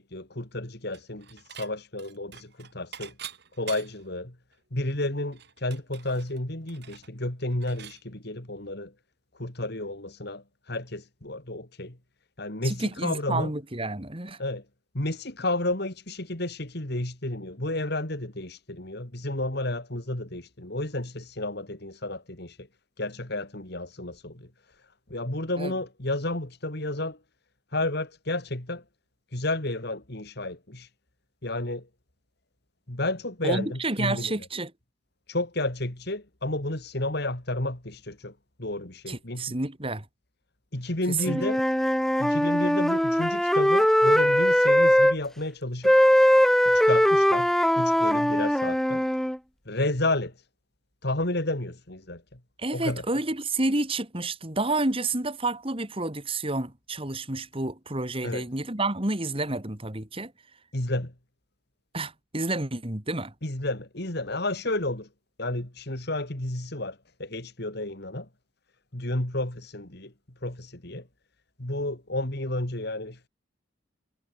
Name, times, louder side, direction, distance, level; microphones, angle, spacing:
voice 1, 0.0-3.1 3.6-4.3 4.7-8.9 9.4-12.0 12.4-13.5 14.4-14.6 14.9-22.7 23.0-24.5 25.1-27.2 27.7-28.8 29.3-30.9 31.4-31.9 32.9-34.3 35.3-38.3 38.6-39.6 40.7-41.6 42.2-46.0 46.6-47.5 47.8-49.0 49.6-50.3 51.0-52.4 52.7-53.0 58.2-58.4 60.7-61.1 63.4-65.1 65.4-68.3 68.9-70.1 70.4-71.1 71.6-73.3, left 2 dB, 55° left, 3.0 m, -31 dB
Dishes pots and pans / Chink clink, 0.9-1.7 2.0-4.1 4.5-4.6 4.9-8.0, right 10 dB, 55° right, 5.2 m, -45 dB
voice 2, 12.6-14.4 25.6-25.7 33.4-34.7 39.1-40.1 41.1-41.4 52.6-60.3 61.9-63.3, right 2 dB, 25° right, 2.6 m, -30 dB
Wind instrument woodwind instrument, 41.2-45.2 45.8-49.4, equal, ahead, 0.5 m, -21 dB
head